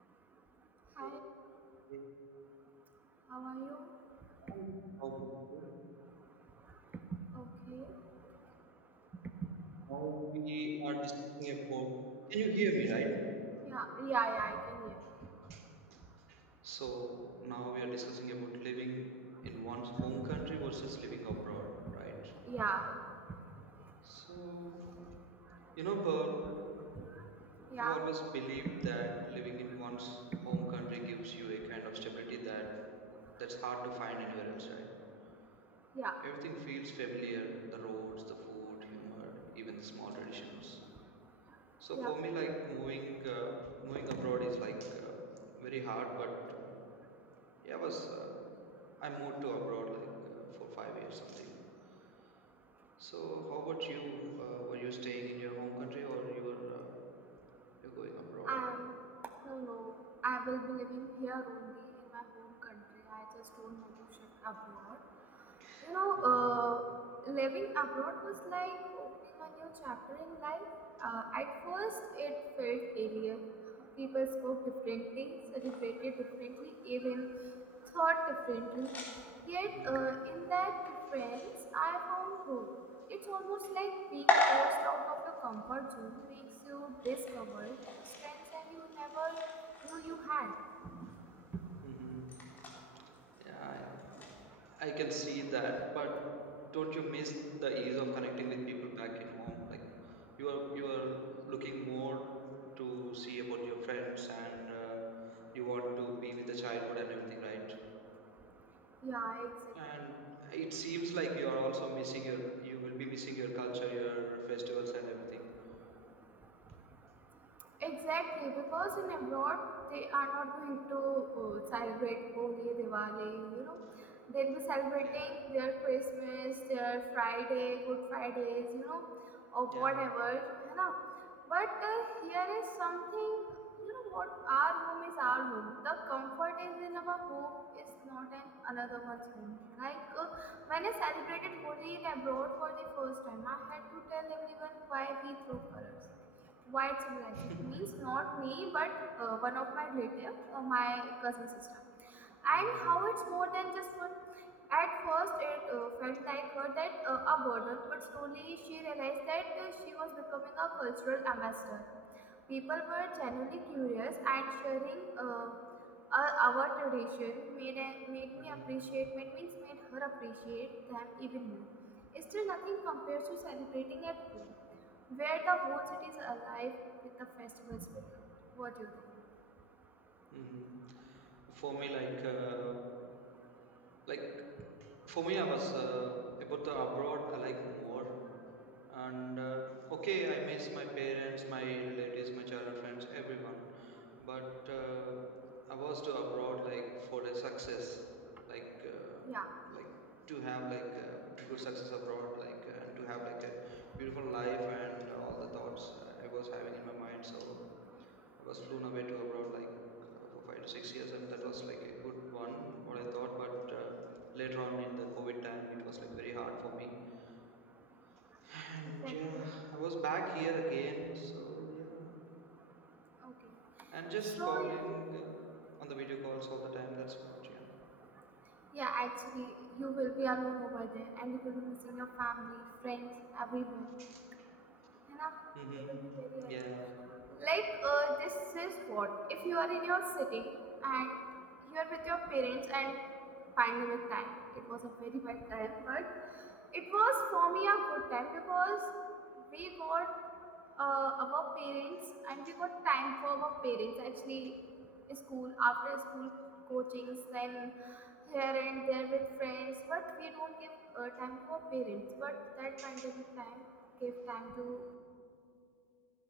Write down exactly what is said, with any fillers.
Hi, how are you? How Okay. we are discussing about. Can you hear me, right? Yeah, yeah, yeah, I can hear. So now we are discussing about living in one's home country versus living abroad, right? Yeah, So, you know, Pearl, I've yeah, always believed that living in one's home country gives you a kind of stability that that's hard to find anywhere else, right? yeah, Everything feels familiar, the roads, the food, humor, even the small traditions. So yeah, for me, like moving, uh, moving abroad is like uh, very hard, but uh, yeah, was uh, I moved to abroad like uh, for five years something. So how about you? Uh, were you staying in your home country or you were uh, you're going abroad? I'm, no, no, I will be living here only in my home country. I just don't want to shift abroad. You know, uh, living abroad was like opening a new chapter in life. Uh, at first, it felt alien. People spoke differently, celebrated differently, even thought differently. Yet, uh, in that difference, I found growth. It's almost like being forced out of your comfort zone makes you discover strengths that you never knew you had. Hmm. Yeah, I, I can see that, but don't you miss the ease of connecting with people back in home? Like you are you are looking more to see about your friends and uh, you want to be with the childhood and everything, right? Yeah, exactly. And it seems like you are also missing your you will be missing your culture, your festivals and everything. Exactly, because in abroad they are not going to uh, celebrate Holi, Diwali, you know. They'll be celebrating their Christmas, their Friday, Good Fridays, you know, or Yeah. whatever, you know. But uh, here is something, you know what, our home is our home. The comfort is in our home is not in another one's home. Like uh, when I celebrated Holi in abroad for the first time, I had to tell everyone why we throw colors. White civilization means not me, but uh, one of my relative, uh, my cousin sister. And how it's more than just fun. At first, it uh, felt like her that uh, a burden, but slowly she realized that uh, she was becoming a cultural ambassador. People were genuinely curious, and sharing uh, uh, our tradition made a- made me Hmm. appreciate, made means made her appreciate them even more. Still, nothing compares to celebrating at home where the whole city is alive with the festival spirit. What do you think? Hmm. For me, like uh, like for me, I was uh, about the abroad. I like more. And uh, okay, I miss my parents, my relatives, my childhood friends, everyone. But uh, I was to abroad like for a success, like uh, Yeah, like to have like uh, a good success abroad, like uh, and to have like a beautiful life and all the thoughts uh, I was having in my mind. So I was flown away to abroad like uh, for five to six years, and that was like a good one, what I thought. But uh, later on in the COVID time, it was like very hard for me. And exactly. yeah, I was back here again. So yeah, Okay. and just So, you know, calling uh, on the video calls all the time. That's what. Yeah. yeah, actually, you will be alone over there and you will be missing your family, friends, everyone. You know, you will Mm-hmm. be very Yeah. alone. Like, uh, this is what? If you are in your city and you are with your parents and pandemic time, it was a very bad time, but it was for me a good time because we got uh, our parents and we got time for our parents actually school after school coachings then here and there with friends but we don't give uh, time to our parents but that pandemic time gave time to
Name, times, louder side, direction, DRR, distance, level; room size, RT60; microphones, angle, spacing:
voice 1, 3.3-3.8 7.3-7.9 13.7-14.9 20.3-20.5 22.5-22.9 27.7-28.0 36.0-36.1 41.9-42.1 58.5-58.9 59.4-59.9 60.2-61.7 62.1-62.7 63.1-63.2 63.6-63.8 64.4-64.5 64.8-65.0 65.8-66.8 67.2-69.1 69.4-70.7 71.0-72.3 72.6-73.4 74.0-74.6 74.9-75.3 75.6-76.1 76.4-77.3 77.9-78.9 79.5-80.7 81.1-82.6 83.1-87.8 88.2-89.4 89.8-90.5 91.5-91.6 109.0-109.5 117.8-119.6 119.9-123.8 124.3-129.0 129.5-130.9 131.5-133.4 133.8-137.5 137.8-143.8 144.1-145.9 146.7-147.3 147.6-148.9 149.2-151.5 152.4-154.1 154.7-161.8 162.5-165.6 166.1-171.6 172.3-174.1 175.1-176.7 177.4-177.8 178.6-178.9 199.3-199.5 219.0-219.4 223.2-223.3 224.4-224.9 228.7-232.6 232.8-233.1 233.3-233.9 235.1-235.3 235.7-236.5 237.4-239.1 239.4-240.5 240.8-241.1 241.7-243.0 243.6-244.3 244.7-246.0 246.7-248.8 249.5-250.1 250.8-252.0 252.2-254.5 255.3-256.3 256.7-257.7 258.3-263.1 263.4-263.5 264.0-264.8, right 4 dB, 20° right, 6 dB, 1.3 m, -37 dB
voice 2, 5.0-5.6 9.9-11.1 11.4-11.9 12.3-13.2 15.5-15.6 15.9-16.0 16.3-19.1 19.4-21.7 21.9-22.3 24.0-24.8 25.8-26.4 27.8-32.7 33.4-34.9 36.2-40.8 41.8-45.2 45.5-46.8 47.6-48.4 49.0-51.6 53.0-56.9 57.8-58.5 65.6-65.9 66.3-66.4 79.7-79.9 91.8-92.2 93.4-93.9 94.7-96.1 96.6-102.2 102.8-107.8 109.7-110.1 110.4-115.5 125.0-125.3 129.7-129.9 141.3-141.6 147.3-147.6 152.5-152.6 168.3-168.7 180.3-180.7 181.0-182.8 184.1-184.3 184.8-188.2 188.9-195.2 195.6-198.0 198.5-199.3 199.7-199.9 200.3-207.6 208.4-209.7 210.1-213.9 214.3-216.9 217.2-217.3 218.4-222.1 223.9-225.4 225.8-227.7 234.0-234.2 235.5-235.9 236.5-236.9 252.4-252.5 262.8-263.0, right 4 dB, 70° right, 3 dB, 2.4 m, -40 dB
sound 1, 75.6-94.4, left 1 dB, 20° left, 3.7 m, -41 dB
16.0 x 10.5 x 6.6 m, 2.6 s
hypercardioid pair, 95°, 8 cm